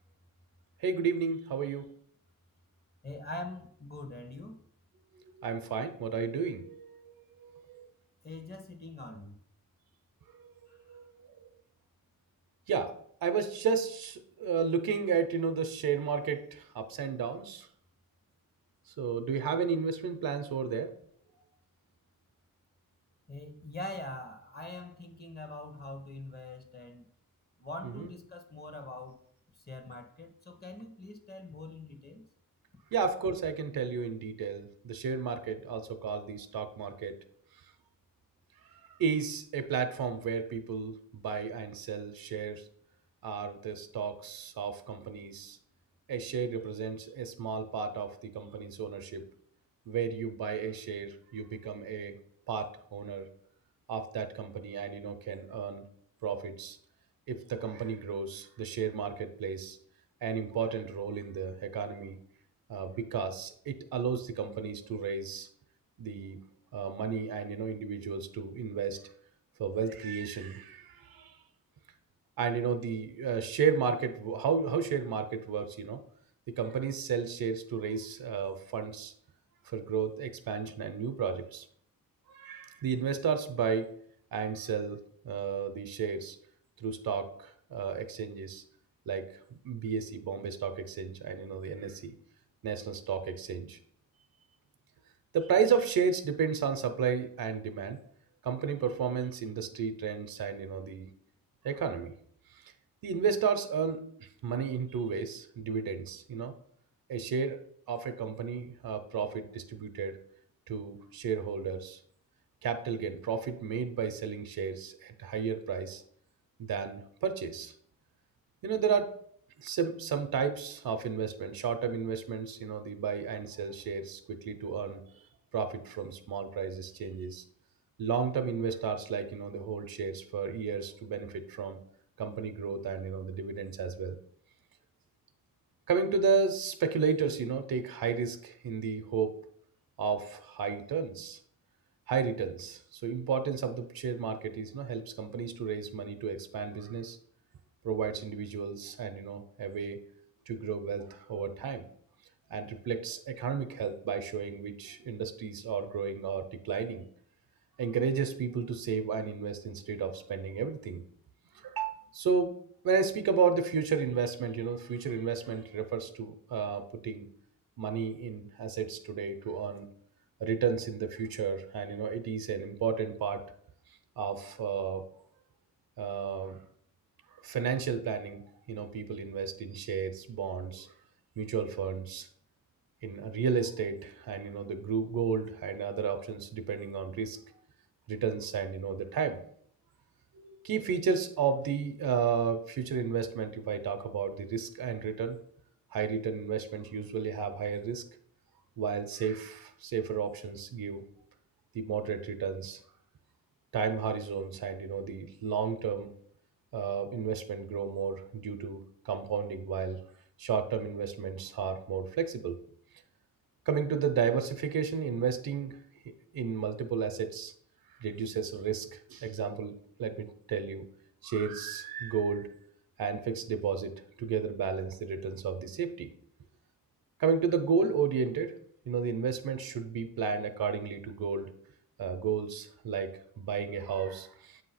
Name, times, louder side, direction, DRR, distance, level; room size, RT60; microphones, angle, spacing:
voice 1, 0.8-1.9 5.4-7.1 7.4-7.9 10.4-10.5 10.9-11.5 12.7-12.9 13.2-17.7 18.9-20.9 27.8-28.1 32.9-37.2 38.7-42.6 43.2-45.6 46.1-49.2 49.9-52.1 52.5-53.3 53.9-55.8 56.2-56.8 57.3-59.8 60.2-62.2 62.7-65.5 66.0-66.4 66.7-69.0 69.6-71.3 72.4-76.0 76.5-79.1 79.7-81.7 82.3-83.9 84.3-85.0 85.2-86.4 86.8-88.6 89.1-89.3 89.6-92.1 92.6-93.8 95.3-98.0 98.4-101.1 101.6-102.1 103.0-106.5 107.1-107.6 107.9-110.2 110.7-112.0 112.6-116.0 116.6-117.7 118.6-119.2 119.6-125.0 125.5-127.4 128.0-131.8 132.2-134.2 135.9-139.3 140.0-141.4 142.1-147.2 147.8-150.0 150.5-151.9 152.5-157.0 157.8-161.0 161.5-162.5 162.8-167.3 167.8-169.9 170.4-173.4 174.2-175.0 176.0-176.6 177.4-178.4 178.7-180.9 181.4-182.3 183.0-187.4 188.1-189.4 190.4-195.4 195.9-198.0 198.8-201.0 201.7-202.8 203.7-206.1 206.7-210.0 210.4-212.6 213.7-215.8 216.3-217.5 218.0-219.7 220.0-220.9 221.2-222.5 223.0-226.1 227.2-228.6 228.9-231.5 232.0-234.6, right 6 dB, 70° right, 7 dB, 0.7 m, -32 dB
voice 2, 3.0-4.6 8.2-9.4 23.3-27.1 27.6-29.2 29.7-32.2, left 2 dB, 25° left, 6 dB, 1.1 m, -43 dB
7.5 x 2.8 x 5.7 m, 0.64 s
wide cardioid pair, 95°, 36 cm